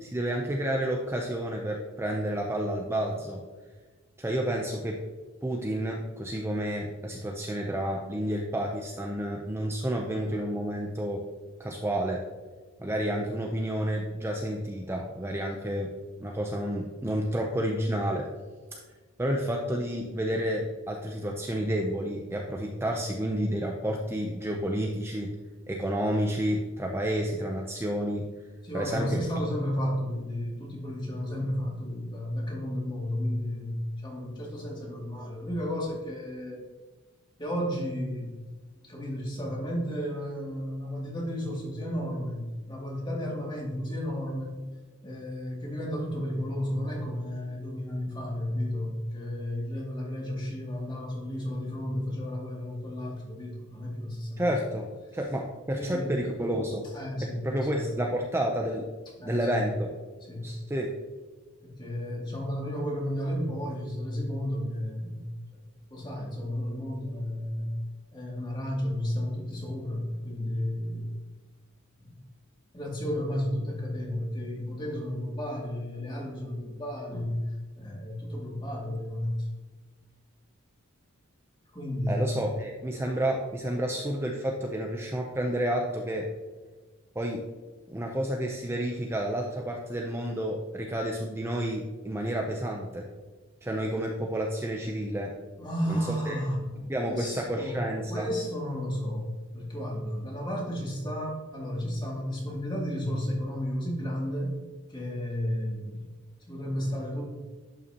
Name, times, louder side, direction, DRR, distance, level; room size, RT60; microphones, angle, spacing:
voice 1, 0.0-3.4 4.2-5.0 5.4-11.2 11.6-12.2 12.8-15.9 16.2-18.3 19.2-25.3 25.7-28.2 28.7-29.2 54.4-54.9 55.1-56.8 57.4-58.9 59.2-59.9 60.4-60.9 82.1-86.3 87.1-87.4 87.9-93.0 93.6-95.3 95.9-96.0 96.3-96.4 96.8-98.3, right 1 dB, 10° right, 1 dB, 0.6 m, -30 dB
voice 2, 28.6-36.6 37.4-38.4 38.8-44.7 45.0-54.6 55.8-56.1 56.9-57.9 59.2-59.7 60.3-60.5 61.6-65.2 65.9-67.7 68.1-71.1 72.0-72.2 72.7-79.3 81.7-82.5 95.6-96.6 97.1-104.6 104.9-106.0 106.5-107.3, equal, 20° left, -3 dB, 2.3 m, -33 dB
11.0 x 5.7 x 2.9 m, 1.3 s
head